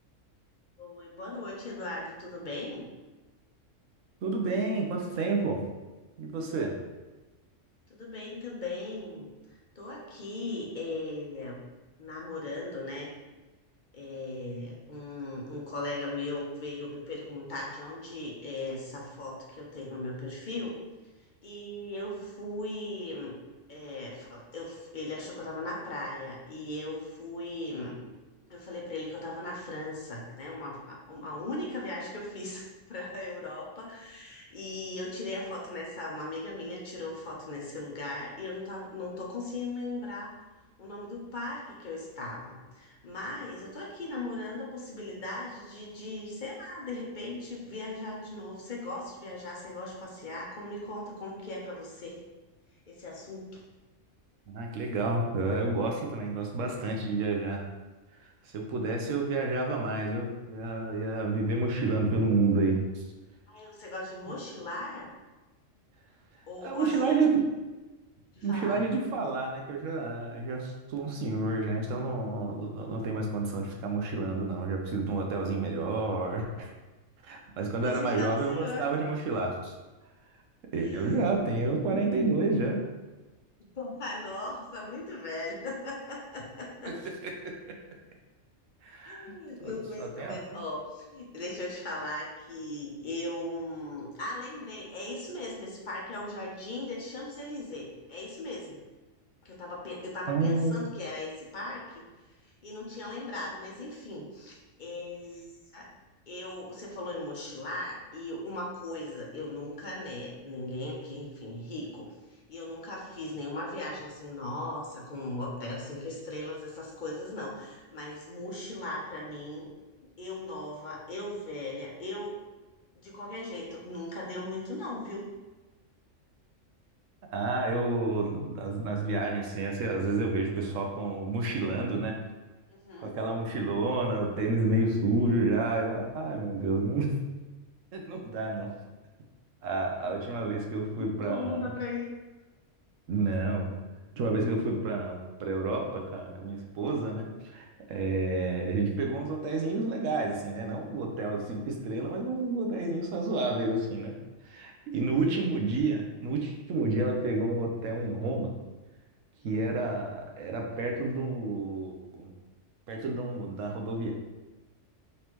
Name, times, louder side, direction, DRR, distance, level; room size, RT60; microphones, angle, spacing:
voice 1, 0.8-2.9 7.9-9.3 9.8-11.6 12.0-13.1 13.9-20.8 21.4-23.4 23.7-28.0 28.5-40.3 40.8-52.2 52.9-53.6 63.5-65.1 66.5-67.2 68.3-68.8 77.8-78.9 80.7-81.3 83.6-87.0 89.0-98.8 99.4-102.0 102.6-105.5 105.7-105.9 106.3-119.7 120.2-122.4 122.9-125.3 132.7-133.2 140.0-140.2 141.0-142.1 147.9-148.1 154.8-155.4 159.4-159.5, left 2 dB, 45° left, -3 dB, 0.8 m, -38 dB
voice 2, 4.2-5.6 6.2-6.7 54.5-57.7 58.1-63.0 66.6-67.8 68.4-76.7 77.2-79.7 80.7-82.8 87.4-87.7 88.8-89.3 89.6-89.7 90.0-90.6 100.3-100.8 127.3-132.2 133.0-137.1 137.9-138.7 139.6-141.7 143.1-143.7 144.2-154.1 154.4-158.5 159.4-162.3 162.9-164.1, right 3 dB, 80° right, 1 dB, 1.1 m, -30 dB
4.0 x 3.3 x 3.0 m, 1.1 s
omnidirectional pair, 1.3 m